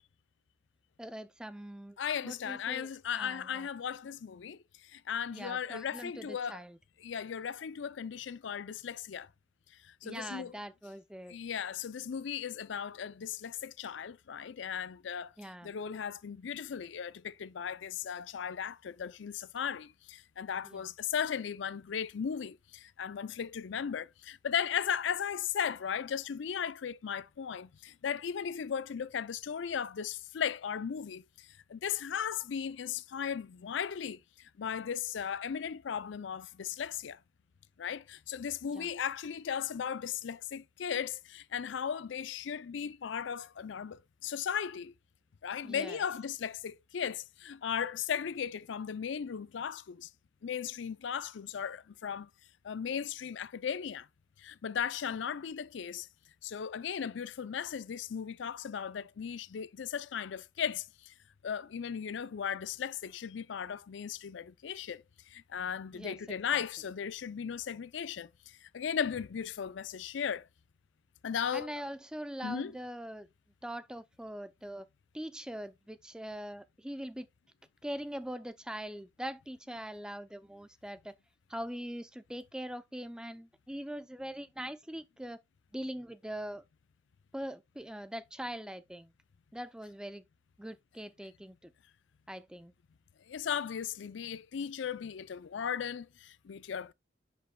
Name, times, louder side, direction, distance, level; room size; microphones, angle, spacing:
voice 1, 1.0-2.0 2.2-2.9 3.1-3.7 5.3-6.8 10.0-11.4 15.4-15.7 20.6-20.9 38.7-38.9 45.6-46.0 65.9-66.6 71.5-73.3 73.6-74.9 75.1-77.3 77.8-81.1 81.5-85.4 85.7-86.6 87.3-89.1 89.5-90.2 90.6-91.7 92.3-92.7, equal, 5° right, 0.4 m, -42 dB
voice 2, 2.0-6.6 7.0-9.3 9.8-10.5 11.3-15.3 15.6-37.2 37.8-44.9 45.4-50.1 50.4-52.3 52.6-54.1 54.4-56.1 56.4-61.1 61.4-70.5 71.2-71.7 72.4-72.7 93.3-96.9, left 7 dB, 80° left, 0.4 m, -37 dB
10.0 x 5.3 x 2.2 m
head